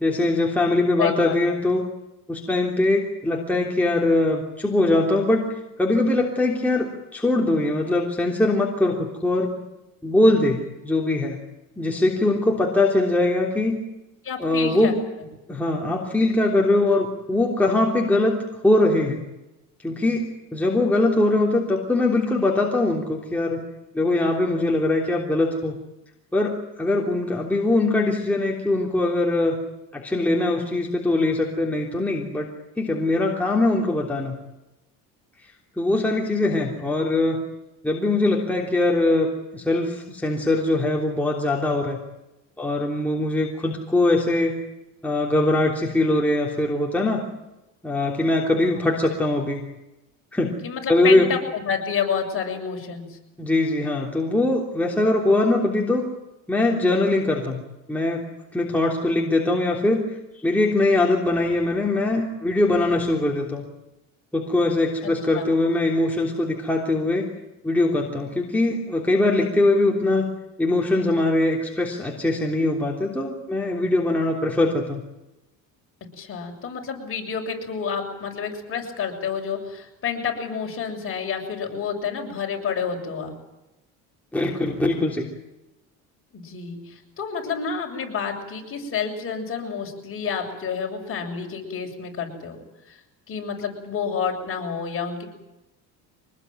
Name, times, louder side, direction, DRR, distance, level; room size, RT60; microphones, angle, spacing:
voice 1, 0.0-1.8 2.3-5.5 5.8-9.5 10.0-11.4 11.8-13.8 14.4-15.0 15.5-19.2 19.8-23.6 23.9-25.7 26.3-29.6 29.9-32.5 32.8-34.4 35.8-37.4 37.8-39.3 39.5-42.0 42.6-44.5 45.0-47.2 47.8-49.6 50.3-50.6 50.9-51.3 53.4-56.1 56.5-57.6 57.9-58.2 58.5-60.1 60.4-63.6 64.3-67.3 67.6-70.3 70.6-75.0 84.3-85.3, left 2 dB, 5° left, -2 dB, 3.2 m, -22 dB
voice 2, 1.0-1.4 14.2-14.9 50.6-53.2 65.0-65.5 76.2-83.3 86.3-92.6 92.9-93.0 93.3-95.3, left 6 dB, 40° left, 2 dB, 7.2 m, -29 dB
25.0 x 20.0 x 9.2 m, 0.97 s
cardioid pair, 135°, 35 cm